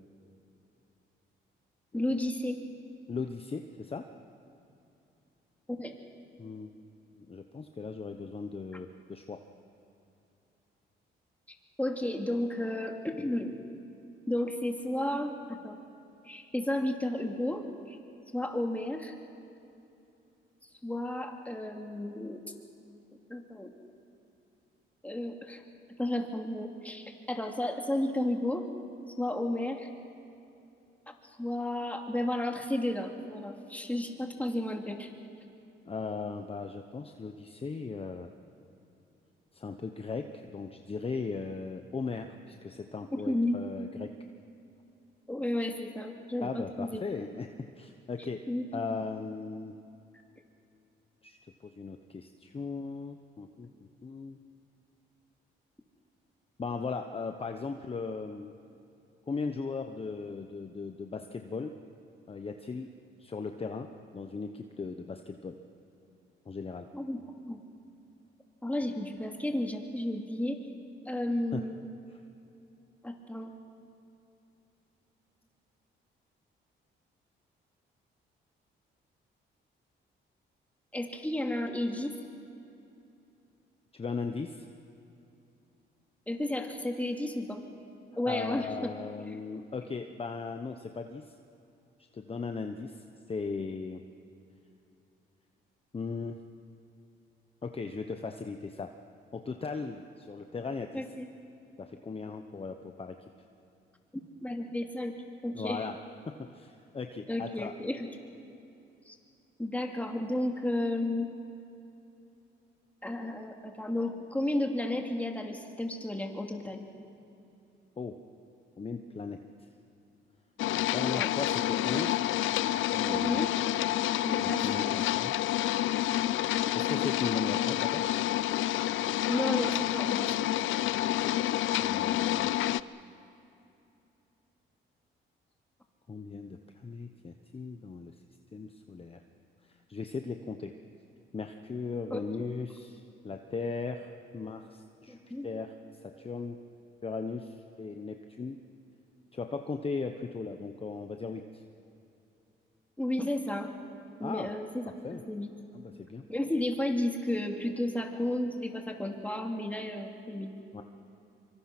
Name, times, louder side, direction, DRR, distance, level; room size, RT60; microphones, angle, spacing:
voice 1, 1.9-2.6 5.7-5.9 11.8-13.5 14.3-15.3 15.6-15.8 16.2-18.0 18.3-19.1 20.8-22.4 23.3-23.7 25.0-25.6 26.0-28.6 29.2-29.9 31.4-35.1 43.1-43.6 45.3-47.0 48.5-48.6 66.9-67.2 67.4-67.6 68.6-70.6 71.1-71.8 73.0-73.5 80.9-82.1 86.3-87.6 88.2-88.9 100.9-101.3 104.1-105.1 105.4-105.9 107.3-108.1 109.1-109.2 109.6-111.3 113.0-116.8 121.0-121.3 123.1-123.5 124.2-125.0 129.3-130.4 142.1-142.5 145.1-145.5 153.0-153.7 154.2-154.9 155.3-155.5 156.3-160.5, left 1 dB, 5° left, 2 dB, 2.7 m, -32 dB
voice 2, 3.1-4.1 6.4-6.7 7.1-9.4 35.8-38.3 39.5-44.1 46.4-48.4 48.7-49.7 51.2-51.4 51.6-53.7 54.0-54.4 56.6-58.5 59.3-61.7 62.3-62.9 63.2-65.6 66.5-66.9 71.5-71.6 83.9-84.7 88.2-91.3 92.1-94.0 95.9-96.4 97.6-98.9 99.3-101.0 101.8-103.2 105.5-106.0 106.4-107.7 118.0-118.2 118.8-119.4 120.7-122.2 122.7-123.5 124.4-125.3 126.7-128.1 131.2-131.3 131.7-132.5 136.1-138.1 138.5-139.2 139.9-140.7 141.3-145.8 146.0-146.6 147.0-148.6 149.3-151.6 154.2-154.5 155.0-155.2 155.7-156.2 160.7-160.8, left 4 dB, 30° left, 6 dB, 1.1 m, -38 dB
sound 1, 120.6-132.8, left 14 dB, 80° left, 0.5 m, -29 dB
24.5 x 24.5 x 6.1 m, 2.8 s
cardioid pair, 90°, 20 cm